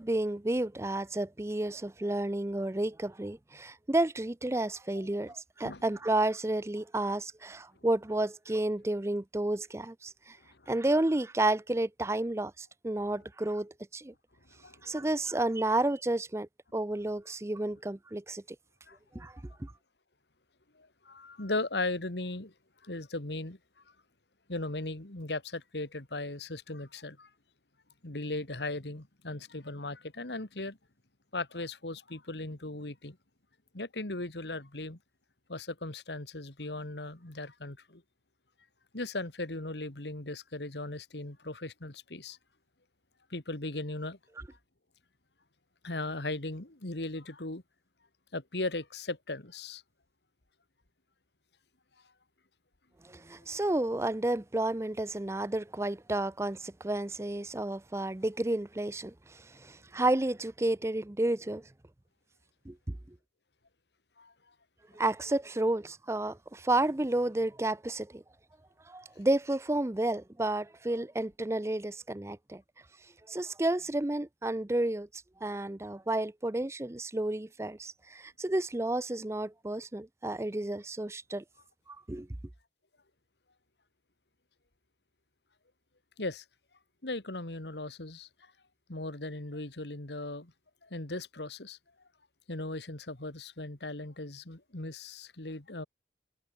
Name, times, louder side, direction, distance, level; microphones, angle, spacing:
voice 1, 0.0-10.4 10.7-14.1 14.8-18.4 19.1-19.7 53.0-61.6 62.7-63.2 64.9-68.2 68.9-72.6 73.3-81.4 81.9-82.3, right 1 dB, 15° right, 0.5 m, -31 dB
voice 2, 14.6-15.0 18.9-19.0 20.8-22.5 22.8-23.6 24.5-27.3 28.0-30.8 31.3-33.2 33.7-35.0 35.5-38.0 38.9-42.4 43.3-44.2 45.8-47.6 48.3-49.8 64.2-64.3 86.2-86.4 87.0-88.5 88.9-90.5 90.8-91.8 92.5-95.9, left 2 dB, 75° left, 2.4 m, -38 dB
head